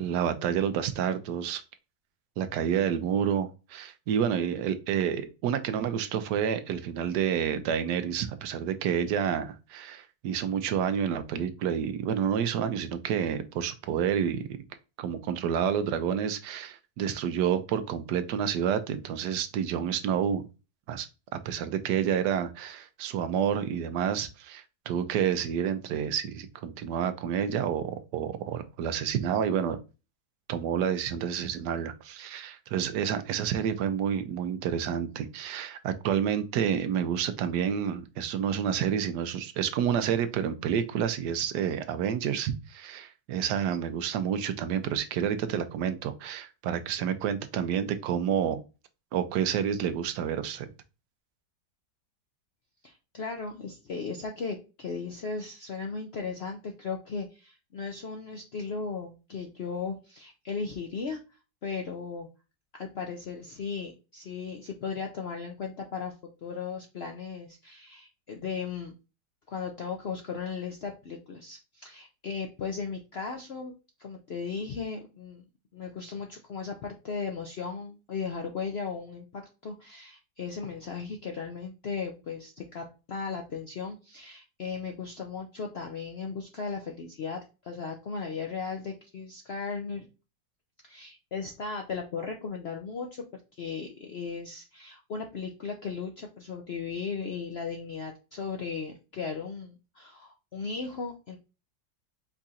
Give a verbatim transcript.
la batalla de los bastardos, la caída del muro. Y bueno, y el- eh, una que no me gustó fue el final de Daenerys, a pesar de que ella hizo mucho daño en la película y bueno, no hizo daño, sino que por su poder y como controlaba a los dragones, destruyó por completo una ciudad. Entonces, de Jon Snow, as- a pesar de que ella era su amor y demás, tuvo que decidir entre si continuaba con ella o, o- o la asesinaba y bueno, tomó la decisión de asesinarla. Entonces, esa, esa serie fue muy, muy interesante. Actualmente me gusta también, esto no es una serie, sino es, es como una serie, pero en películas, y es eh, Avengers. Esa me gusta mucho también, pero si quiere ahorita te la comento, para que usted me cuente también de cómo o qué series le gusta ver a usted. Claro, este, esa que, que dices suena muy interesante. Creo que no es un estilo que yo elegiría, pero al parecer sí, sí, sí podría tomarlo en cuenta para futuros planes de mm, cuando tengo que buscar una lista de películas. Eh, pues en mi caso, como te dije, mm, me gusta mucho como esa parte de emoción y dejar huella o un impacto, ese mensaje que realmente pues te capta la atención. Eh, me gusta mucho también En busca de la felicidad, basada como en la vida real de Chris Gardner. Esta te la puedo recomendar mucho porque es una película que lucha por sobrevivir y la dignidad sobre crear un, un hijo.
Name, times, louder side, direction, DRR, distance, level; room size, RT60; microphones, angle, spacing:
voice 1, 0.0-1.6 2.4-14.5 15.0-20.5 20.9-21.1 21.4-29.8 30.5-48.6 49.1-50.7, right 8 dB, 75° right, 10 dB, 1.2 m, -29 dB
voice 2, 52.8-61.2 61.6-62.3 62.7-66.1 66.4-68.9 69.5-73.7 74.0-75.4 75.7-90.1 90.8-93.2 93.5-101.4, left 5 dB, 70° left, 2 dB, 0.6 m, -36 dB
4.7 x 2.5 x 4.1 m, 0.30 s
omnidirectional pair, 1.8 m